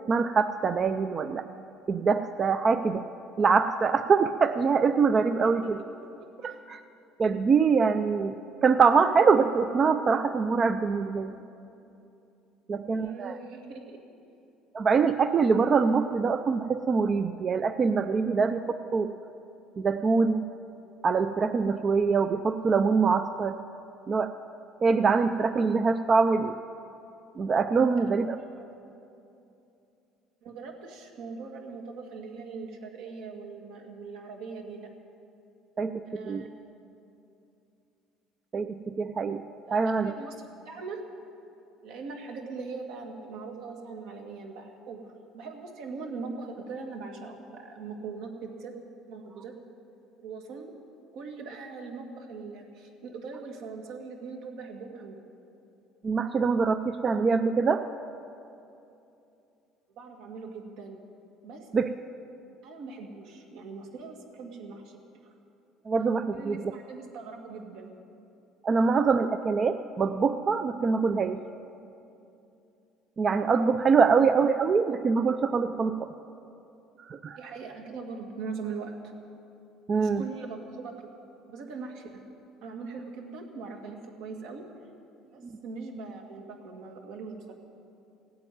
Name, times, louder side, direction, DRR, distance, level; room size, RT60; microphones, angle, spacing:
voice 1, 0.1-1.4 1.9-3.0 3.4-5.8 6.4-6.8 7.2-11.4 12.7-13.4 14.7-19.1 19.8-20.4 21.0-23.6 24.1-24.3 24.8-26.5 27.4-28.4 35.8-36.5 38.5-39.4 39.7-40.1 56.0-57.8 61.7-61.9 65.9-66.6 68.6-71.4 73.2-76.1 77.0-77.4 79.9-80.2, right 5 dB, 30° right, 9 dB, 0.4 m, -24 dB
voice 2, 6.2-6.5 12.9-14.0 27.9-28.0 28.6-28.7 30.4-34.9 36.1-36.5 39.7-39.8 40.0-40.3 40.6-41.0 41.8-48.7 49.1-49.5 50.2-50.7 51.1-55.2 60.0-61.0 61.4-61.7 62.6-65.0 65.2-65.3 66.3-67.9 74.1-74.2 77.4-78.9 80.0-81.1 81.5-82.2 82.6-84.7 85.3-87.5, right 4 dB, 75° right, 2 dB, 2.1 m, -41 dB
16.0 x 8.7 x 9.2 m, 2.7 s
cardioid pair, 150°, 0 cm